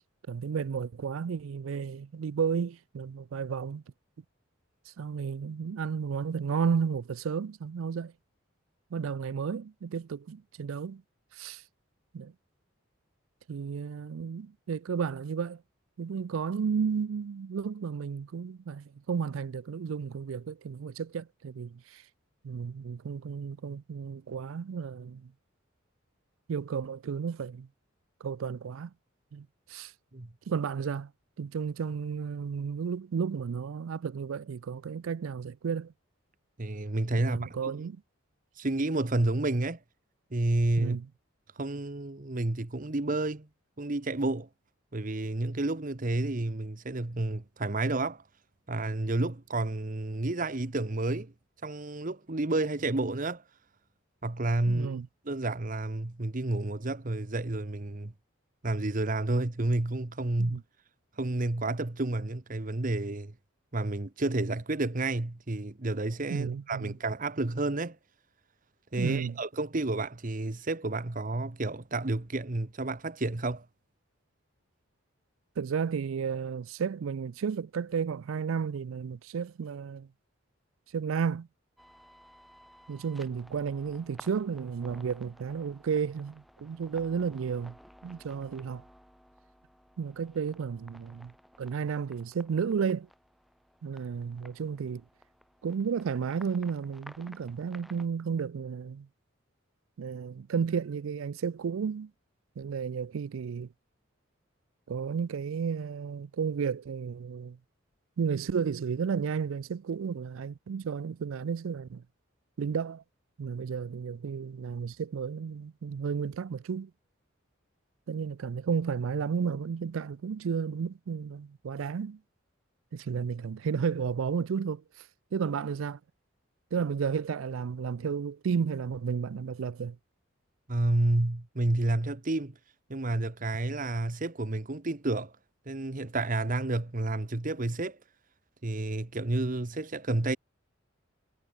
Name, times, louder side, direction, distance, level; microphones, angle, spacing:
voice 1, 0.3-3.8 4.9-8.1 8.9-11.0 11.3-11.6 12.1-12.3 13.5-15.6 16.0-22.0 22.4-25.3 26.5-27.7 28.2-28.9 29.3-29.9 30.5-31.1 31.4-35.9 37.2-38.0 40.8-41.1 54.7-55.1 60.4-60.6 66.3-67.0 69.0-69.4 75.6-80.1 80.9-81.5 82.9-87.8 88.0-88.8 90.0-91.3 91.6-93.1 93.8-95.0 95.6-99.1 100.0-102.1 102.6-103.7 104.9-107.6 108.2-112.0 112.6-113.0 113.4-116.9 118.1-122.2 122.9-126.0 126.7-130.0, right 6 dB, 75° right, 0.4 m, -32 dB
voice 2, 36.6-37.7 38.6-39.8 40.3-41.0 41.6-43.5 43.8-44.5 44.9-48.2 48.7-51.3 51.6-53.4 54.2-55.0 55.2-58.1 58.6-60.6 61.2-63.3 63.7-68.0 68.9-73.7 130.7-132.6 132.9-135.3 135.7-138.0 138.6-140.4, right 2 dB, 40° right, 1.0 m, -30 dB
sound 1, 81.8-98.1, equal, ahead, 1.2 m, -55 dB
head